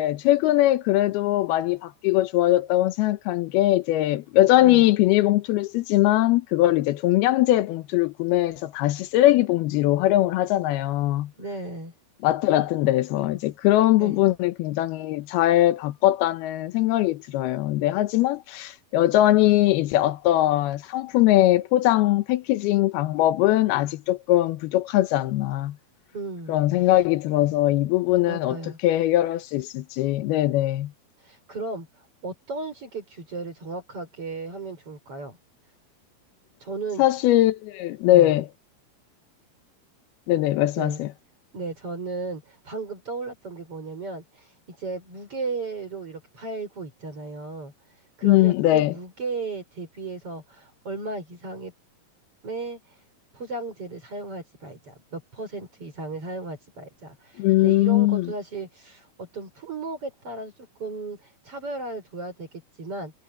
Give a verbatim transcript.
네, 최근에 그래도 많이 바뀌고 좋아졌다고 생각한 게 이제 여전히 비닐봉투를 쓰지만 그걸 이제 종량제 봉투를 구매해서 다시 쓰레기 봉지로 활용을 하잖아요. 네. 마트 같은 데서 이제 그런 네. 부분을 굉장히 잘 바꿨다는 생각이 들어요. 근데 하지만 여전히 이제 어떤 상품의 포장 패키징 방법은 아직 조금 부족하지 않나 음, 그런 생각이 들어서 이 부분은 맞아요. 어떻게 해결할 수 있을지. 네네. 그럼 어떤 식의 규제를 정확하게 하면 좋을까요? 저는, 사실 네, 네. 네네 네. 말씀하세요. 네, 저는 방금 떠올랐던 게 뭐냐면, 이제 무게로 이렇게 팔고 있잖아요. 그러면 음, 그 네. 무게에 대비해서 얼마 이상의 포장재를 사용하지 말자. 몇 퍼센트 이상을 사용하지 말자. 네, 이런 것도 음, 사실 어떤 품목에 따라서 조금 차별화를 둬야 되겠지만,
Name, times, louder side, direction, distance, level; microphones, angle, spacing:
voice 1, 0.0-11.3 12.2-25.8 26.5-28.6 28.8-30.9 37.0-38.5 40.3-41.1 48.2-49.0 57.4-58.3, left 15 dB, 85° left, 2.9 m, -21 dB
voice 2, 11.4-11.9 14.0-14.2 26.1-26.6 28.3-28.8 31.2-31.9 32.2-35.4 36.6-37.0 38.1-38.3 40.8-41.0 41.5-47.7 48.2-51.7 52.4-52.8 53.3-60.5 60.8-63.1, right 3 dB, 35° right, 5.8 m, -35 dB
omnidirectional pair, 4.4 m